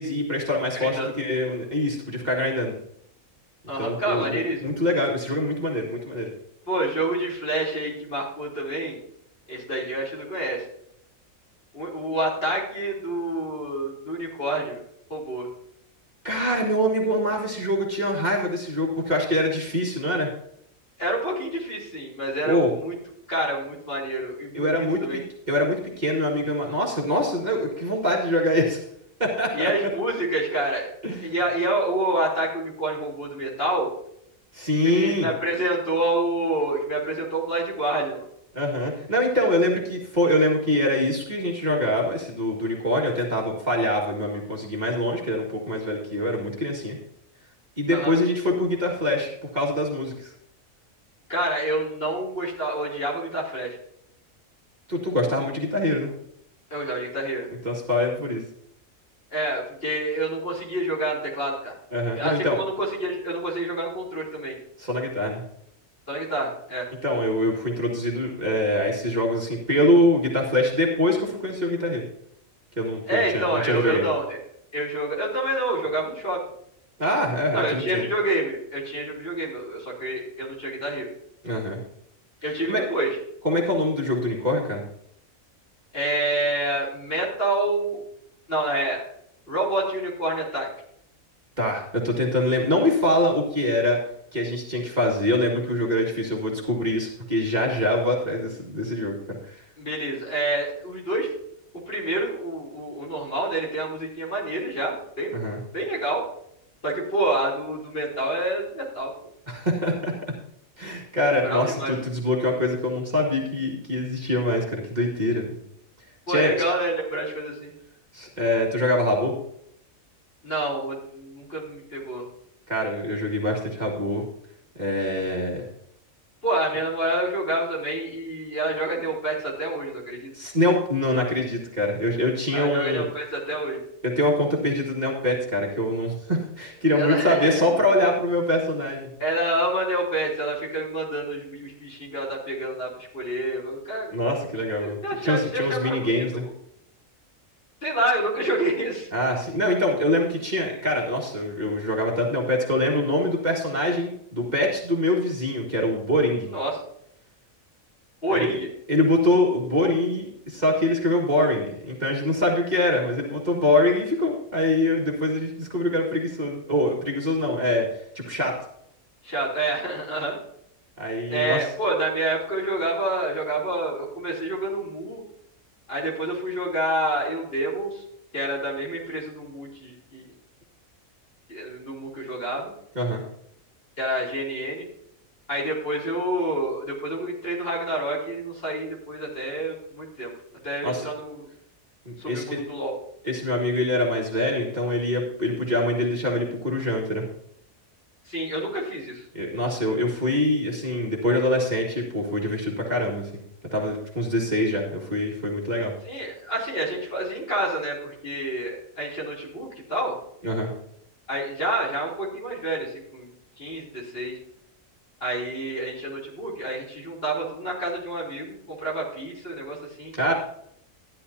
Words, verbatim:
ir pra história mais forte do que isso, tu podia ficar grindando. Então, ah, cara, maneiríssimo. Muito legal, esse jogo é muito maneiro, muito maneiro. Pô, jogo de flash aí que marcou também, esse daqui eu acho que não conhece. O, o ataque do, do unicórnio, robô. Cara, meu amigo amava esse jogo, eu tinha raiva desse jogo, porque eu acho que ele era difícil, não era? Era um pouquinho difícil, sim, mas era oh. muito, cara, muito maneiro. Eu era muito, eu era muito pequeno, meu amigo amava. Nossa, nossa, que vontade de jogar isso. E as músicas, cara, e, a, e a, o ataque do unicórnio robô do metal, sim, me apresentou ao, me apresentou ao Blind Guardian. Uhum. Não, então, eu lembro que foi, eu lembro que era isso que a gente jogava, esse do, do unicórnio, eu tentava, falhava, meu amigo conseguia ir mais longe, que ele era um pouco mais velho que eu, era muito criancinha. E depois uhum. a gente foi pro Guitar Flash, por causa das músicas. Cara, eu não gostava, eu odiava o Guitar Flash. Tu, tu gostava muito de Guitar Hero, né? Eu gostava de Guitar Hero. Então se fala é por isso. É, porque eu não conseguia jogar no teclado, cara. Uhum. Assim então, como eu não, conseguia, eu não conseguia jogar no controle também. Só na guitarra, né? Só na guitarra, é. Então, eu, eu fui introduzido é, a esses jogos assim pelo Guitar Flash depois que eu fui conhecer o Guitar Hero. Que eu não, eu é, tinha, então, não tinha eu, eu não. Eu, joga, eu também não, eu jogava no shopping. Ah, é? Não, eu tinha videogame. Eu tinha videogame, só que eu não tinha Guitar Hero. Uhum. Eu tive como depois. É, como é que é o nome do jogo do unicórnio, cara? É... Metal... Não, é... Robot Unicorn Attack. Tá, eu tô tentando lembrar. Não me fala o que era que a gente tinha que fazer. Eu lembro que o jogo era difícil, eu vou descobrir isso, porque já já eu vou atrás desse, desse jogo, cara. Beleza. É, os dois, o primeiro, o, o, o normal, né, ele tem uma musiquinha maneira já, bem, uhum. bem legal. Só que, pô, a do, do metal é metal. Cara, não, nossa, tu, tu desbloqueou uma coisa que eu não sabia que, que existia mais, cara, que doideira. Pô, é legal, né, lembrar de coisas assim. É, tu jogava Rabu? Não, nunca me pegou. Cara, eu joguei bastante Rabu. É... Pô, a minha namorada jogava também e ela joga Neopets até hoje, não acredito? Não, não, não acredito, cara. Eu, eu tinha ela um... joga Neopets até hoje. Eu tenho uma conta perdida do Neopets, cara, que eu não... queria ela... muito saber só pra olhar pro meu personagem. Ela ama Neopets, ela fica me mandando os, os bichinhos que ela tá pegando lá pra escolher. Cara, nossa, que legal. Tinha, tinha uns minigames, né? Sei lá, eu nunca joguei isso. Ah, sim. Não, então, eu lembro que tinha... Cara, nossa, eu jogava tanto Neopets que eu lembro o nome do personagem do pet do meu vizinho, que era o Boring. Nossa. Boring? Ele, ele botou Boring, só que ele escreveu Boring. Então a gente não sabia o que era, mas ele botou Boring e ficou. Aí depois a gente descobriu que era preguiçoso. Ou, oh, preguiçoso não, é tipo chato. Chato, é. Aí, é, nossa. Pô, na minha época eu jogava, jogava... Eu comecei jogando Mu. Aí depois eu fui jogar Eu Demons, que era da mesma empresa do Mu que, que, do Mu que eu jogava, uhum. que era a G N N. Aí depois eu, depois eu entrei no Ragnarok e não saí depois até muito tempo. Até entrar no submundo do LoL. Esse meu amigo, ele era mais velho, então ele, ia, ele podia, a mãe dele deixava ele pro Corujão, entendeu? Sim, eu nunca fiz isso. Eu, nossa, eu, eu fui, assim, depois de adolescente, pô, fui divertido pra caramba, assim. Eu tava com uns dezesseis já, eu fui, foi muito legal. Sim, assim, a gente fazia em casa, né, porque a gente tinha notebook e tal. Uhum. Aí já, já um pouquinho mais velho, assim, com quinze, dezesseis. Aí a gente tinha notebook, aí a gente juntava tudo na casa de um amigo, comprava pizza, um negócio assim. Ah.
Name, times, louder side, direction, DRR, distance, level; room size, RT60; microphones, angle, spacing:
voice 1, 0.0-2.7 3.8-6.3 16.2-20.3 22.5-22.7 24.5-25.2 25.5-28.8 29.2-29.7 31.0-31.3 34.5-35.3 38.5-47.0 47.8-50.3 54.9-56.1 57.6-58.4 61.9-62.6 64.8-65.4 67.0-72.0 72.8-74.1 77.0-78.0 81.4-81.8 82.7-82.8 83.4-84.8 91.6-94.0 94.3-99.6 105.3-105.6 109.5-110.1 110.8-115.6 116.3-116.5 118.1-119.3 122.7-124.2 124.8-125.7 130.3-133.1 134.0-139.1 144.1-146.4 149.1-156.5 158.3-158.6 158.9-167.9 168.2-168.6 171.0-171.7 183.0-183.2 190.8-191.1 192.1-192.6 193.2-197.2 199.3-203.3 203.7-205.9 210.4-210.7 220.1-220.3, left 1 dB, 30° right, -2 dB, 2.0 m, -24 dB
voice 2, 3.7-4.6 6.7-9.0 9.5-10.6 11.7-14.8 15.1-15.5 21.0-22.9 23.3-25.2 29.5-30.9 31.2-33.9 34.8-38.3 47.9-48.2 51.3-53.8 56.7-57.5 59.3-61.7 62.1-64.6 66.1-66.9 73.1-74.4 74.7-76.4 77.5-81.1 82.4-83.1 85.9-88.0 88.5-89.0 89.5-90.7 99.8-101.3 101.9-105.4 105.7-106.2 106.8-109.1 111.4-112.0 116.3-117.7 120.4-122.2 126.4-130.3 132.5-133.8 136.9-137.8 139.2-144.1 144.8-146.5 147.8-149.1 156.5-156.8 158.2-158.7 169.2-170.4 171.3-175.2 175.9-178.0 178.3-180.3 181.5-182.7 184.0-184.8 185.5-190.3 190.6-191.5 192.2-193.0 198.3-199.2 206.0-210.2 211.3-213.3 213.6-214.4 215.2-220.3, right 1 dB, 45° left, -4 dB, 3.6 m, -28 dB
13.5 x 10.5 x 2.8 m, 0.71 s
omnidirectional pair, 1.4 m